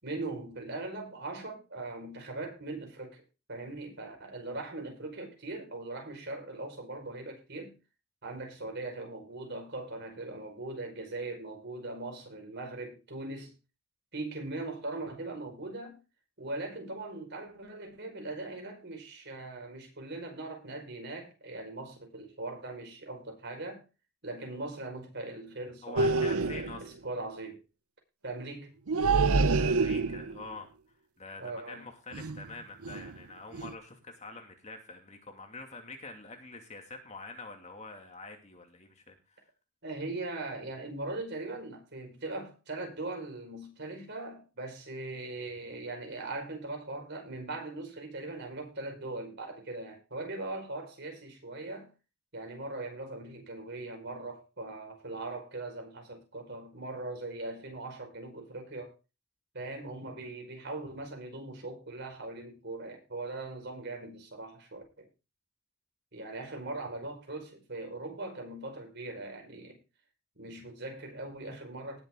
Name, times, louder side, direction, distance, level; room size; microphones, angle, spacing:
voice 1, 0.0-3.2 3.5-7.7 8.2-13.5 14.1-16.0 16.4-23.8 24.2-27.6 28.2-28.7 31.4-31.8 39.8-51.9 52.3-59.0 59.5-65.1 66.1-69.8 70.4-72.0, right 2 dB, 50° right, 5.4 m, -40 dB
voice 2, 25.8-26.9 29.6-30.7 31.2-39.4, left 3 dB, 30° left, 2.5 m, -46 dB
sound 1, 26.0-26.8 28.9-30.4 32.1-32.5 32.8-33.2 33.5-33.7, right 3 dB, 80° right, 0.8 m, -27 dB
19.0 x 7.8 x 3.9 m
head